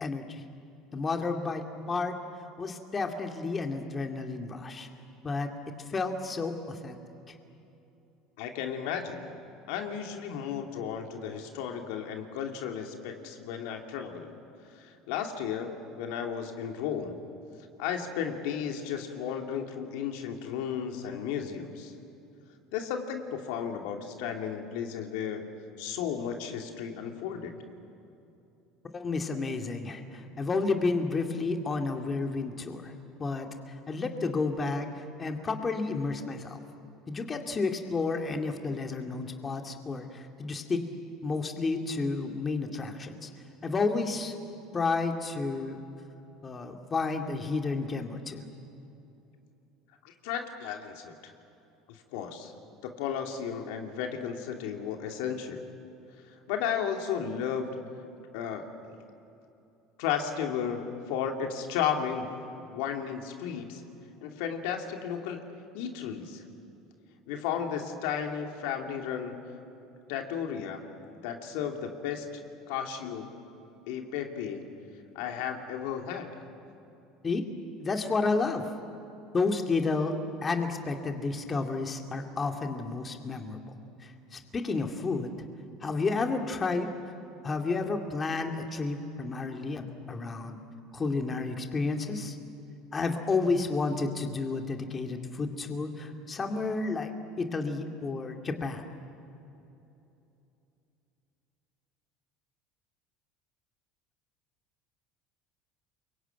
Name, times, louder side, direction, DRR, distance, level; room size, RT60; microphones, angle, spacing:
voice 1, 0.0-0.4 0.9-2.1 2.6-4.9 5.2-5.5 5.9-7.0 28.9-32.9 33.2-33.5 33.9-34.9 35.2-36.6 37.1-40.8 41.2-43.3 43.6-44.3 44.7-45.8 46.4-48.4 77.2-77.5 77.8-78.7 79.3-80.1 80.4-83.7 84.3-85.4 85.8-86.9 87.4-90.6 90.9-92.4 92.9-97.1 97.4-98.8, left 3 dB, 25° left, 4 dB, 2.3 m, -31 dB
voice 2, 8.4-9.3 9.7-14.3 14.7-15.7 16.0-17.2 17.8-21.9 22.7-25.4 25.8-27.5 50.0-51.3 51.9-52.5 53.0-55.7 56.5-57.7 58.3-58.7 60.0-62.3 62.7-63.8 64.2-65.4 65.7-66.4 67.3-69.3 70.1-70.8 71.2-72.3 72.7-73.3 73.9-74.6 75.1-76.3, left 8 dB, 80° left, 3 dB, 2.7 m, -34 dB
27.5 x 23.0 x 9.3 m, 2.9 s
supercardioid pair, 115°, 0 cm